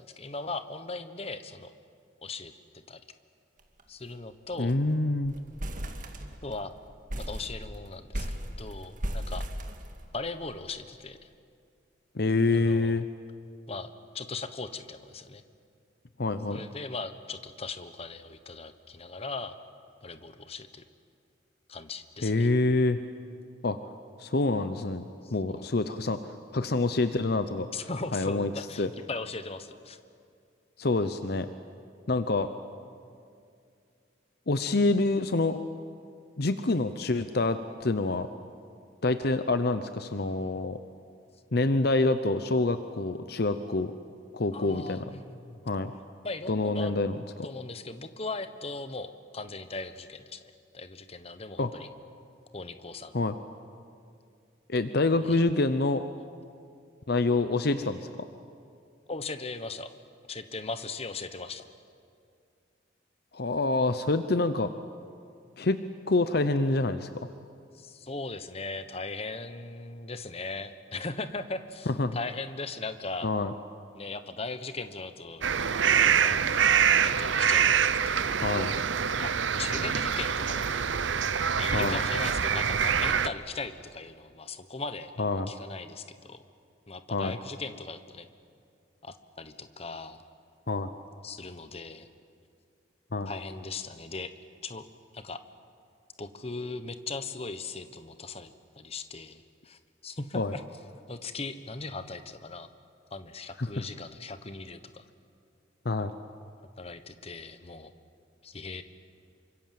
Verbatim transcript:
ですけど、今はオンラインでその教えてたりするのと、うーんあとはまた教えるものなんですけど、なんかバレーボールを教えてて、えー、まあちょっとしたコーチみたいなものですよね。はいそはれでまあちょっと多少お金をいただきながらバレーボールを教えてる感じでい。すね。えー、あ、そうなんですね。もうすごいたくさん、たくさん教えてるなとそうか、はい、そう思いついっつ、ぱい教えてます。そうですね。なんか、教える、その、塾のチューターっていうのは、大体あれなんですか、その、年代だと小学校、中学校、高校みたいな。はい。まあいろどんのな年代なんですか？と思うんですけど、僕はえっともう完全に大学受験でしたね。大学受験なのでもう本当にあ、高に高さん。はい。え、大学受験の内容を教えてたんですか？教えてました。教えてますし、教えてました。はあ、それってなんか、結構大変じゃないですか？そうですね、大変ですね。大変だし、なんか、はね、やっぱ大学受験となると、いろんなことが本当に来ちゃうじゃないですか。い。はまあ、中学受験とかもいいい。るかもしれないですけど、なんかそのメンタル来たりとかいうのは、まあそこまでは聞かないですけど、まあ、やっぱい。大学受験とかだとね、あったりとかはい。するので、はい。大変でしたね。で、ちょ、なんか、僕、めっちゃすごい生徒持たされたりして、はい。はい。月何時間働いてたかなわかんないです。ひゃくじかんとかひゃくにじゅうとかは働いてて、もう、疲弊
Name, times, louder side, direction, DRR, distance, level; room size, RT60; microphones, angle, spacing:
voice 1, 0.0-1.7 2.2-3.0 3.9-4.7 6.4-6.7 7.1-9.4 10.1-11.3 12.5-13.0 13.7-15.4 16.5-19.6 20.0-20.8 21.7-22.5 25.2-25.7 27.7-30.0 44.5-45.6 46.2-46.9 47.4-50.4 50.7-51.9 52.5-53.2 55.2-55.4 59.1-59.9 60.3-61.6 67.7-73.3 73.9-76.7 77.0-78.4 78.9-80.9 81.6-86.4 86.9-88.3 89.0-90.2 91.2-92.1 93.3-94.3 94.6-94.9 95.1-95.4 96.2-100.6 101.1-102.7 103.1-105.0 106.8-107.9 108.4-108.8, left 3 dB, 30° left, 10 dB, 1.2 m, -39 dB
sound 1, 3.6-3.8 4.1-4.2 4.5-4.9 5.2-6.6 7.1-10.4, equal, 45° right, 2.1 m, -36 dB
voice 2, 4.6-5.3 12.1-13.1 16.2-16.6 22.2-23.0 23.6-23.8 24.2-27.7 28.1-28.9 30.8-31.5 32.1-32.5 34.5-35.6 36.4-38.3 39.0-40.8 41.5-43.9 44.3-45.0 45.6-45.9 46.5-47.2 51.6-51.7 53.1-53.4 54.7-56.0 57.1-58.1 63.3-64.7 65.6-65.8 66.1-67.3 71.9-72.2 73.2-73.5 78.4-78.8 81.7-82.0 85.2-85.5 87.1-87.3 90.7-90.9 93.1-93.3 100.3-100.5 103.6-103.8 105.8-106.1, left 2 dB, 55° left, 11 dB, 0.8 m, -26 dB
sound 2, 75.4-83.3, right 7 dB, 75° right, 0.8 m, -25 dB
27.5 x 25.0 x 7.7 m, 2.4 s
head